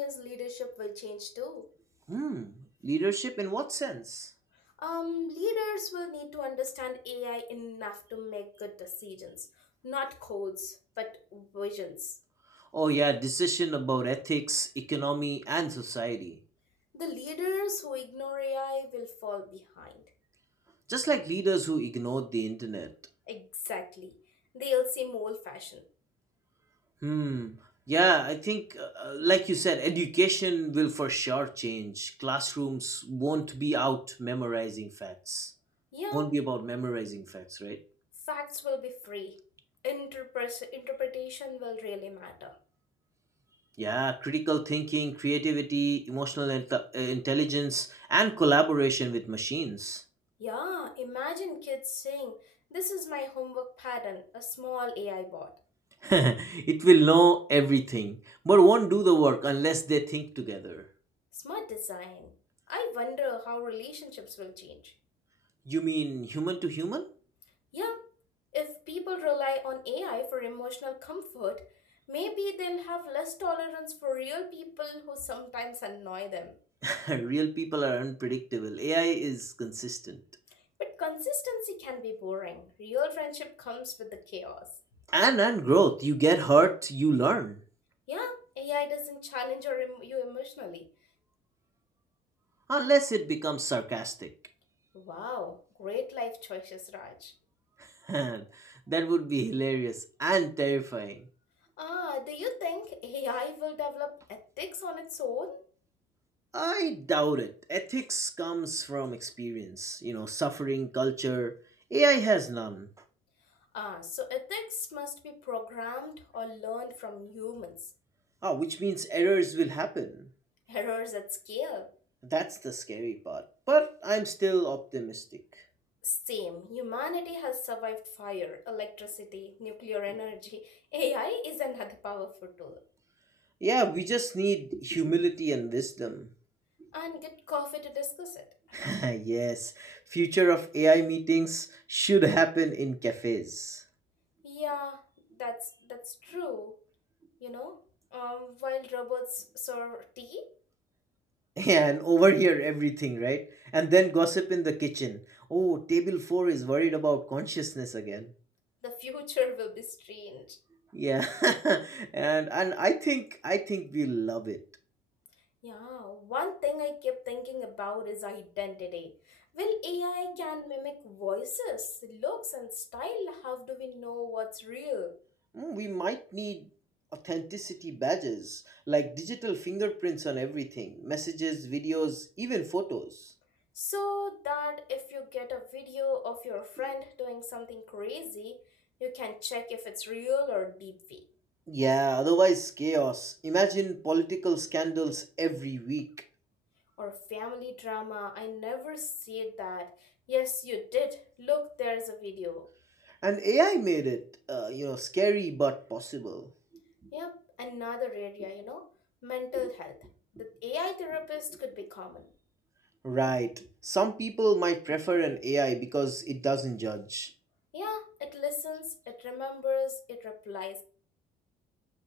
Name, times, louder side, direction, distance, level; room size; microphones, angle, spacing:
voice 1, 0.0-1.7 4.8-9.4 9.8-12.1 16.9-20.0 23.3-24.1 24.5-25.8 35.9-36.3 38.3-39.4 39.8-42.5 50.4-52.4 52.7-55.5 61.3-62.3 62.7-64.9 67.7-68.0 68.5-71.6 72.1-76.6 80.8-84.7 88.1-90.9 94.9-97.3 101.8-105.6 113.7-117.8 120.7-121.9 126.0-132.8 136.9-138.8 144.4-145.0 145.3-146.7 147.4-147.7 148.1-150.5 158.8-160.6 165.6-175.2 183.7-188.6 189.0-191.2 197.0-202.7 207.1-208.8 209.2-209.9 210.3-212.3 217.7-220.9, left 6 dB, 85° left, 0.9 m, -35 dB
voice 2, 2.1-2.5 2.8-4.3 12.7-16.4 20.9-22.9 27.0-27.5 27.9-35.5 36.1-37.8 43.8-50.0 56.0-60.8 65.7-67.1 76.8-80.2 85.1-87.6 92.7-94.3 97.8-101.2 106.5-111.5 111.9-112.9 118.4-120.3 122.3-123.4 123.7-125.2 133.6-136.3 138.7-143.8 151.6-153.4 153.7-155.2 155.5-158.3 160.9-164.6 175.5-176.7 177.2-183.3 191.7-196.1 203.2-204.2 204.5-206.5 213.0-217.3, right 3 dB, 15° right, 0.4 m, -28 dB
6.2 x 2.4 x 2.6 m
cardioid pair, 110°, 17 cm